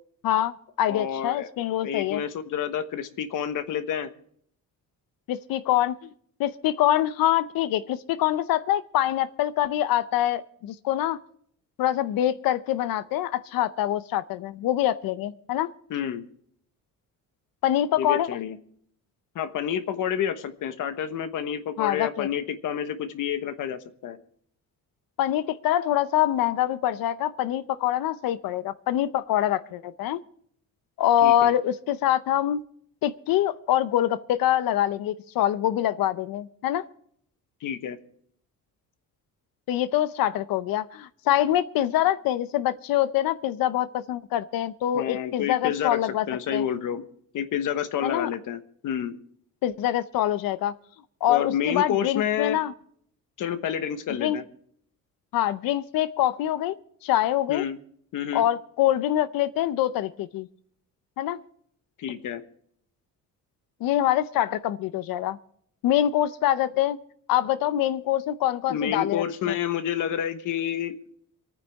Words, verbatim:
हाँ, आइडिया अच्छा और है, स्प्रिंग रोल एक सही है। मैं सोच रहा था क्रिस्पी कॉर्न रख लेते हैं। क्रिस्पी कॉर्न, क्रिस्पी कॉर्न हाँ ठीक है। क्रिस्पी कॉर्न के साथ ना एक पाइनएप्पल का भी आता है, जिसको ना थोड़ा सा बेक करके बनाते हैं, अच्छा आता है वो स्टार्टर में, वो भी रख लेंगे है ना। हम्म। पनीर ये भी पकौड़े। अच्छा आइडिया। हाँ, पनीर पकोड़े भी रख सकते हैं स्टार्टर्स में, पनीर हाँ पकोड़े या रख ले। पनीर टिक्का में से कुछ भी एक रखा जा सकता है। पनीर टिक्का ना थोड़ा सा महंगा भी पड़ जाएगा, पनीर पकौड़ा ना सही पड़ेगा, पनीर पकौड़ा रख लेते हैं। ठीक है। और उसके साथ हम टिक्की और गोलगप्पे का लगा लेंगे एक स्टॉल, वो भी लगवा देंगे है ना। ठीक है। तो ये तो स्टार्टर का हो गया। साइड में एक पिज्जा रखते हैं, जैसे बच्चे होते हैं ना पिज्जा बहुत पसंद करते हैं, तो एक हाँ, तो पिज्जा एक का पिज्जा स्टॉल रख लगवा सकते हैं, सकते सही हैं। बोल रहे हो, एक पिज्जा का है स्टॉल लगा ना, लेते हैं। हम्म। पिज्जा का स्टॉल हो जाएगा। और और उसके मेन बाद कोर्स ड्रिंक्स में में, ना, चलो पहले ड्रिंक्स कर लेते ड्रिंक्स, हैं। हाँ ड्रिंक्स में कॉफी हो गई, चाय हो गई, हम्म हम्म और हम्म, कोल्ड ड्रिंक रख लेते हैं दो तरीके की, है ना। ठीक है। ये हमारे स्टार्टर कंप्लीट हो जाएगा। मेन कोर्स पे आ जाते हैं। आप बताओ मेन कोर्स में कौन कौन सी मेन दालें कोर्स रखें। में मुझे लग रहा है कि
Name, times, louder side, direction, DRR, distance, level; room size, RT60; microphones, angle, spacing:
voice 1, 0.2-2.2 5.3-6.1 6.4-11.2 11.8-15.7 17.6-18.3 21.8-22.3 25.2-30.2 31.0-32.6 33.0-36.8 39.7-46.3 46.5-46.6 48.0-48.3 49.6-50.7 51.2-52.7 54.2-54.4 55.3-56.8 57.0-57.7 58.3-60.5 61.2-61.4 63.8-65.4 65.8-67.0 67.3-69.6, left 12 dB, 90° left, 14 dB, 0.7 m, -25 dB
voice 2, 0.9-1.5 1.8-4.1 15.9-16.2 18.0-18.6 19.3-24.2 31.2-31.5 37.6-38.0 44.9-47.0 47.3-49.2 51.3-52.6 53.4-54.4 57.5-57.8 58.1-58.4 62.0-62.4 68.7-71.0, left 9 dB, 65° left, 10 dB, 1.2 m, -29 dB
26.5 x 9.6 x 3.5 m, 0.65 s
cardioid pair, 180°, 34 cm